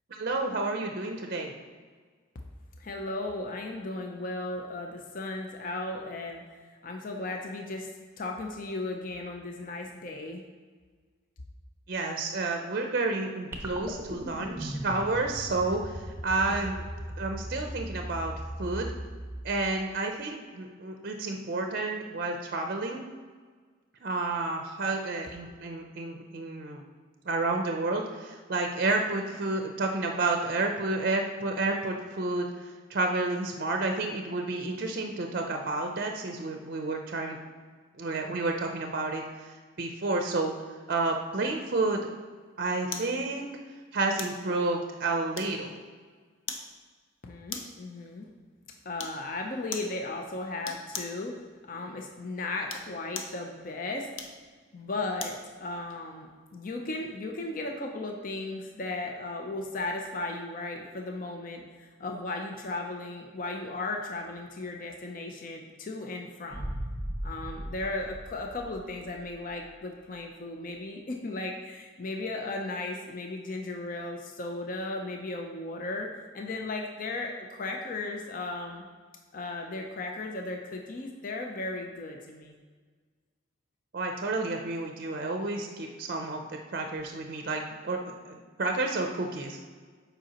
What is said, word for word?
Hello, how are you doing today? Hello, I am doing well. Uh, the sun's out, and I'm so glad to be just talking to you again on this nice day. Yes, uh, we're getting close to lunch hours, so I'm I'm still thinking about food, and I think mm, mm, it's important while traveling, uh, how, uh in, in in in around the world, like airport food. Talking about airport airport airport food, traveling smart. I think it would be interesting to talk about that since we we were trying we we were talking about it before. So, uh, plain food, I think, has improved a little. Uh, I believe they also have too. Um, it's not quite the best, but um, you can you can get a couple of things that uh, will satisfy you right for the moment of why you traveling, why you are traveling to your destination to and from. Um, there are a, cou- a couple of things I may like with plain food. Maybe like maybe a, a nice maybe ginger ale soda, maybe a water, and then like their crackers, um, uh, their crackers or their cookies, they're very good to me. Oh, I totally agree with you. I always keep some of the crackers with me, like or uh, crackers or cookies.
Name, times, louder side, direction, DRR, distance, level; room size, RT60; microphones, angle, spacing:
voice 1, 0.1-1.5 11.9-16.9 17.2-18.9 19.4-23.1 24.0-26.8 27.2-37.4 38.0-39.5 39.8-40.5 40.9-42.1 42.6-43.5 43.9-45.8 83.9-89.6, right 3 dB, 50° right, 3 dB, 0.5 m, -30 dB
voice 2, 2.8-6.4 6.8-7.9 8.2-10.4 16.6-16.7 47.2-48.3 48.8-51.4 51.7-54.1 54.7-66.7 67.2-76.1 76.3-78.8 79.3-82.6, left 2 dB, 45° left, 2 dB, 0.5 m, -36 dB
sound 1, 13.5-20.0, right 1 dB, 10° right, 0.7 m, -39 dB
sound 2, 42.9-43.2 44.2-44.4 45.4-45.8 46.5-46.7 47.5-47.8 49.0-49.2 49.7-50.0 50.6-51.2 52.5-53.4 54.1-55.4 55.9-56.0, left 5 dB, 85° left, 0.7 m, -39 dB
Boom, 66.5-69.5, equal, 15° left, 1.9 m, -38 dB
7.4 x 5.0 x 2.9 m, 1.5 s
head